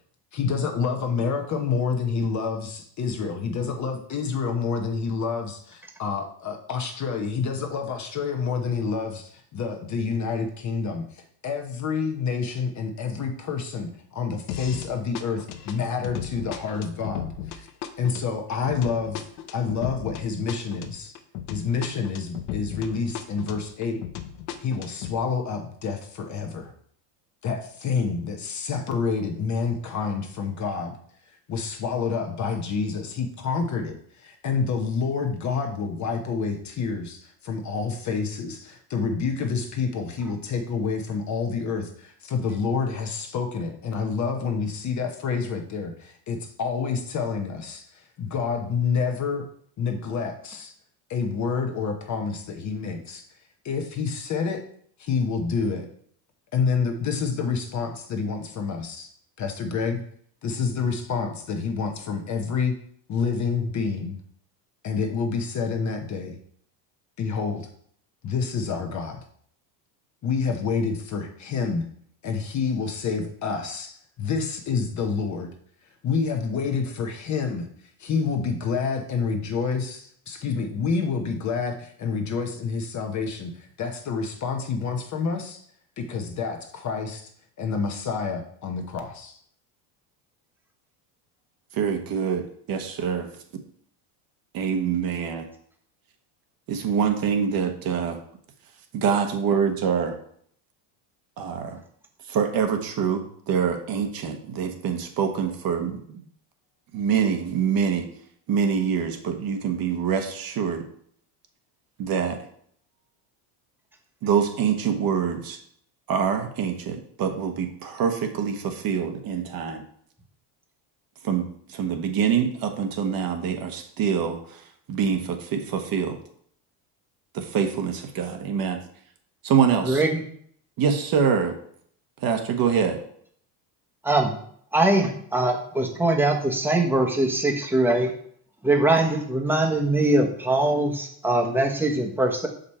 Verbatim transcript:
He doesn't love America more than he loves Israel. He doesn't love Israel more than he loves uh, uh, Australia. He doesn't love Australia more than he loves the, the United Kingdom. Every nation and every person on the face of the earth matter to the heart of God. And so I love, I love what his mission is. His mission is, is released in verse eight. He will swallow up death forever. That thing that separated mankind from God was swallowed up by Jesus. He conquered it. And the Lord God will wipe away tears from all faces. The rebuke of his people he will take away from all the earth, for the Lord has spoken it. And I love when we see that phrase right there. It's always telling us God never neglects a word or a promise that he makes. If he said it, he will do it. And then the, this is the response that he wants from us. Pastor Greg, this is the response that he wants from every living being. And it will be said in that day, behold, this is our God. We have waited for him, and he will save us. This is the Lord. We have waited for him. He will be glad and rejoice. Excuse me. We will be glad and rejoice in his salvation. That's the response he wants from us, because that's Christ and the Messiah on the cross. Very good. Yes, sir. Amen. It's one thing that uh, God's words are, are forever true. They're ancient. They've been spoken for many, many, many years, but you can be rest assured that those ancient words are ancient, but will be perfectly fulfilled in time. From, from the beginning up until now, they are still being fulfilled. The faithfulness of God. Amen. Someone else. Greg? Yes, sir. Pastor, go ahead. Um, I uh, was pointing out the same verses, six through eight. They reminded, reminded me of Paul's uh, message in First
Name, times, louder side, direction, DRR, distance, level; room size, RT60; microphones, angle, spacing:
voice 1, 0.3-17.7 18.0-19.2 19.5-21.1 21.5-24.0 24.6-26.7 27.4-31.0 31.5-49.5 49.8-50.7 51.1-53.2 53.6-54.6 55.0-55.9 56.5-59.1 59.4-60.0 60.4-62.8 63.1-64.2 64.8-66.4 67.2-67.7 68.2-69.2 70.2-71.9 72.2-75.5 76.0-77.7 78.0-85.6 86.0-87.3 87.6-89.4, left 5 dB, 35° left, 4 dB, 1.0 m, -28 dB
sound 1, 14.5-14.9 15.1-22.9 23.1-25.1, left 10 dB, 85° left, 0.9 m, -35 dB
voice 2, 91.7-93.3 94.5-95.5 96.7-98.2 98.9-100.2 101.4-101.8 102.3-106.2 106.9-108.0 108.5-110.8 112.0-112.5 114.2-115.6 116.1-119.8 121.2-126.2 127.3-128.8 129.4-130.0 130.8-131.6 132.2-133.0, right 7 dB, 45° right, 5 dB, 1.1 m, -25 dB
voice 3, 129.8-130.2 134.0-134.4 134.7-138.1 138.6-142.5, right 2 dB, 5° right, 1 dB, 1.0 m, -22 dB
6.0 x 5.2 x 4.3 m, 0.63 s
cardioid pair, 125°, 50 cm